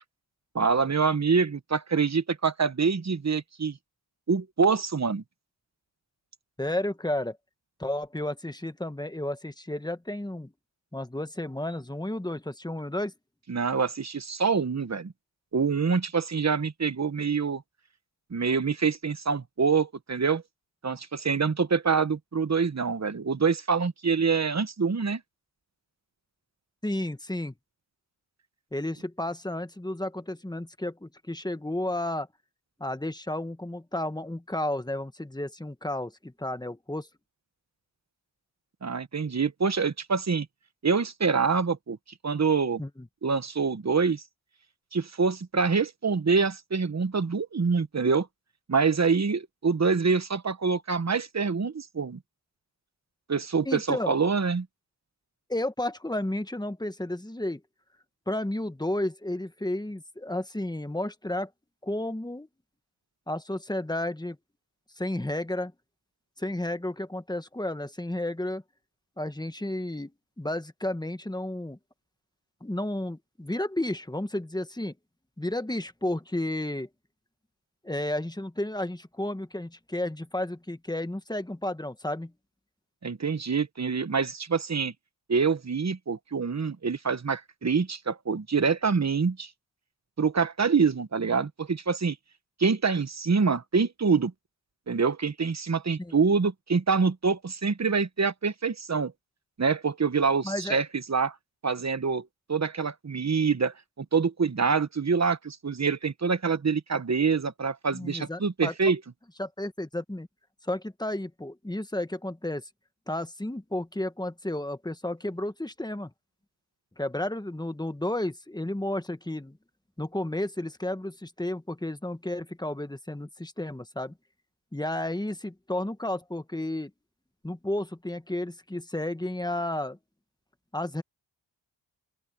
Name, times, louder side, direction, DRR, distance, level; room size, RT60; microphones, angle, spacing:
voice 1, 0.5-3.8 4.3-5.2 13.5-15.1 15.5-17.6 18.3-20.4 20.8-25.2 38.8-40.5 40.8-42.0 42.2-42.8 43.2-44.2 44.9-48.3 48.7-52.2 53.3-54.7 83.0-84.9 85.3-89.5 90.2-92.1 92.6-94.3 94.9-99.1 99.6-101.3 101.6-109.0, right 5 dB, 35° right, 1.2 m, -26 dB
voice 2, 6.6-7.4 7.8-10.5 10.9-13.1 26.8-27.5 28.7-32.3 32.8-37.1 42.8-43.1 53.6-54.2 55.5-57.6 58.3-61.5 61.8-62.5 63.3-64.4 65.0-65.7 66.4-68.6 69.2-70.1 70.4-71.8 72.6-74.9 75.4-76.9 77.8-82.3 96.0-96.2 100.4-100.8 107.9-108.7 109.4-110.3 110.6-112.7 113.1-116.1 117.0-119.6 120.0-124.1 124.7-126.9 127.4-130.0 130.7-131.0, left 1 dB, 10° left, 1.4 m, -32 dB
open air
cardioid pair, 55°, 46 cm